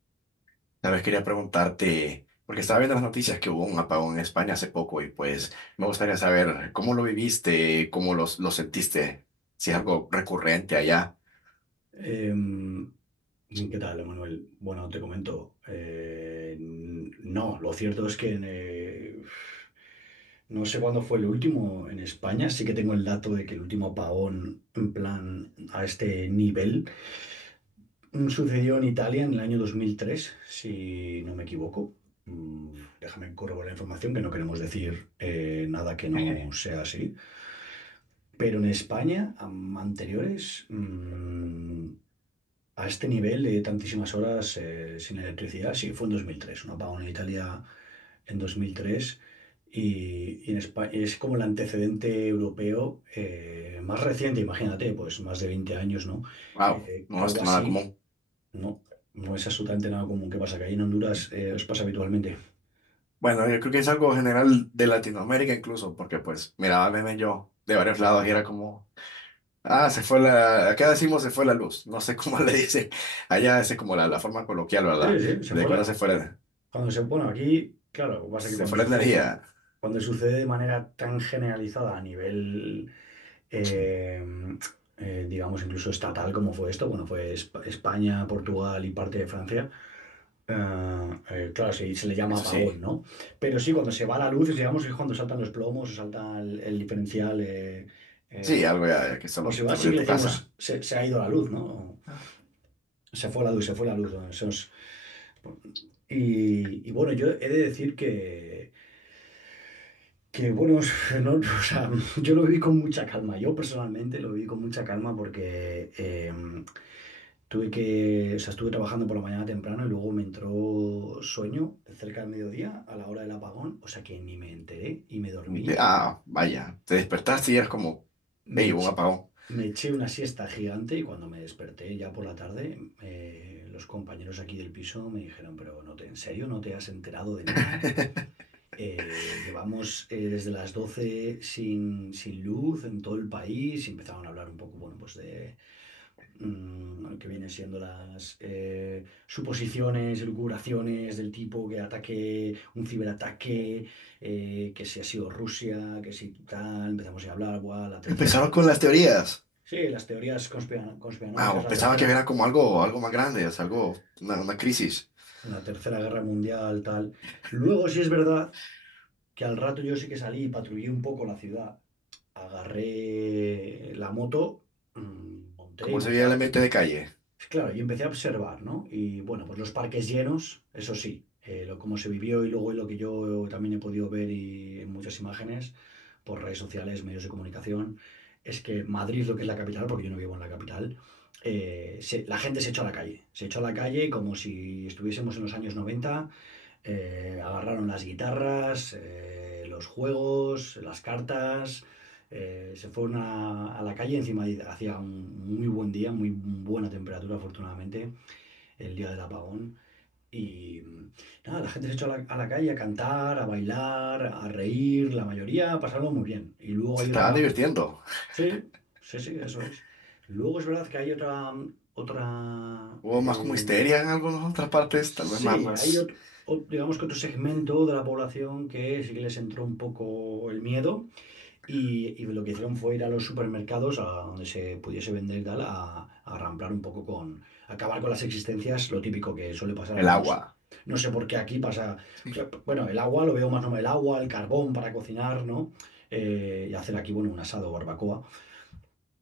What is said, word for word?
Tal vez quería preguntarte, porque estaba viendo las noticias que hubo un apagón en España hace poco y pues me gustaría saber cómo lo viviste, cómo los, lo sentiste, si es algo recurrente allá. Em, ¿Qué tal, Manuel? Bueno, te comento. eh, n- no, lo cierto es que eh, no sé cuándo fue el último en España. Sí que tengo el dato de que el último apagón, en plan, a este nivel, mm, sucedió en Italia en el año dos mil tres, si no me equivoco. Mm, Déjame corroborar la información, que no queremos decir eh, nada que no sea así. Pero en España, am- anteriores, mm, a este nivel de tantísimas horas eh, sin electricidad, sí, fue en dos mil tres, un apagón en Italia en dos mil tres y, y en España es como el antecedente europeo eh, más reciente, imagínate, pues más de veinte años, ¿no? Wow, Eh, no es Algo nada así, común. no, no es absolutamente nada común. ¿Qué pasa? Que ahí en Honduras eh, os pasa habitualmente. Bueno, yo creo que es algo general de Latinoamérica incluso, porque pues miraba memes yo de varios lados y era como, ah, se fue la, acá decimos se fue la luz, no sé cómo le dice, allá es como la, la forma coloquial, ¿verdad? Sí, sí, se De fue cuando la... se fue, Cuando se... Bueno, aquí, claro, lo que pasa es que se cuando fue la sucede, energía. cuando sucede de manera tan generalizada a nivel eh, eh, digamos, incluso estatal como fue esto, bueno, fue Espa- España, Portugal y parte de Francia, eh, eh, claro, se, se le llama Eso apagón, sí. ¿no? Pero sí, cuando se va la luz, digamos, es cuando saltan los plomos o salta el, el diferencial, eh, Sí, eh, algo ya, que o se solo va, te sí que de le tu casa. decimos, se, se ha ido la luz, ¿no? Se fue la luz, se fue la luz. ¿No? Eso es- y, y bueno, yo he de decir que Que bueno, no, o sea, yo lo viví con mucha calma. Yo personalmente lo viví con mucha calma porque eh, tuve que, o sea, estuve trabajando por la mañana temprano y luego me entró sueño cerca del mediodía a la hora del apagón, o sea que ni me enteré y me De- dormí. ah, vaya, te despertaste y eres como, Me hey, hubo un eché, apagón. me eché una siesta gigante y cuando me desperté ya por la tarde, eh, los compañeros aquí del piso me dijeron, pero no te, ¿en serio no te has enterado de nada? Eh, llevamos eh, desde las doce sin, sin luz en todo el país y empezaron a hablar un poco, bueno, pues de mm, lo que vienen siendo las eh, suposiciones, elucubraciones del tipo que ataque, un ciberataque, eh, que si ha sido Rusia, que si tal, empezamos a hablar, buah, la tercera Empezaron con las dimensión. teorías. Sí, las teorías conspira- conspiranoicas, Ah, la pensaba que tercera, era como algo, algo más grande, es algo, una, una crisis. la tercera guerra mundial, tal. Luego, sí es verdad que al rato yo sí que salí y patrullé un poco la ciudad. Agarré la moto, mm, monté y ¿Cómo se empecé veía el a... ambiente de calle? Claro, y empecé a observar, ¿no? Y bueno, pues los parques llenos, eso sí, eh, lo, cómo se vivió y luego lo que yo también he podido ver y en muchas imágenes por redes sociales, medios de comunicación, es que Madrid, lo que es la capital, porque yo no vivo en la capital, eh, se- la gente se echó a la calle. Se echó a la calle como si estuviésemos en los años noventa, eh, agarraron las guitarras, eh, los juegos, las cartas, eh, se fueron a, a la calle, encima hacía un muy buen día, muy buena temperatura afortunadamente, el día del apagón. Y nada, la gente se echó a la, a la calle a cantar, a bailar, a reír, la mayoría pasaron muy bien. Y luego Se hay estaban otra... divirtiendo. Sí, sí, sí, eso es. Luego es verdad que hay otra... otra Hubo más como eh, histeria en algunas otras partes, tal vez más, Sí, hay más. otro, o- digamos que otro segmento de la población que sí que les entró un poco el miedo y, y lo que hicieron fue ir a los supermercados, a donde se pudiese vender y tal, a, a ramplar un poco con, acabar con las existencias, lo típico que suele pasar El aquí. No sé, agua. no sé por qué aquí pasa, o sea, bueno, el agua lo veo más normal, el agua, el carbón para cocinar, ¿no? Eh, y hacer aquí, bueno, un asado o barbacoa.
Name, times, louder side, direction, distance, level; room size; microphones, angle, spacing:
voice 1, 0.8-2.2 2.5-9.1 9.6-11.1 36.1-36.3 56.6-56.8 57.1-57.8 63.2-67.4 67.7-69.3 69.6-75.1 75.5-76.3 78.7-79.3 92.4-92.6 98.4-100.4 102.1-102.2 125.5-127.9 128.6-129.5 137.5-138.0 139.0-139.5 158.1-159.4 161.4-165.0 165.3-165.5 167.2-167.5 175.9-177.1 217.0-218.5 219.6-219.7 223.0-226.0 240.0-240.4 242.3-242.4, equal, 20° left, 0.5 m, -24 dB
voice 2, 11.9-12.9 13.5-27.5 28.1-31.9 32.3-38.0 38.4-41.9 42.8-57.8 58.5-58.7 59.1-62.5 75.0-75.8 76.7-77.7 77.9-79.1 79.8-84.7 85.0-98.6 99.4-102.4 103.1-110.0 110.3-125.8 128.5-128.9 129.5-137.8 138.8-146.1 146.4-158.5 159.7-162.1 165.4-168.5 169.4-171.7 172.4-174.6 174.9-176.3 177.5-181.2 181.4-209.7 210.3-217.4 218.3-218.7 219.0-221.7 222.0-223.0 223.2-223.7 225.2-226.2 226.5-240.3 240.9-248.7, right 1 dB, 35° right, 0.8 m, -30 dB
2.9 x 2.1 x 2.9 m
head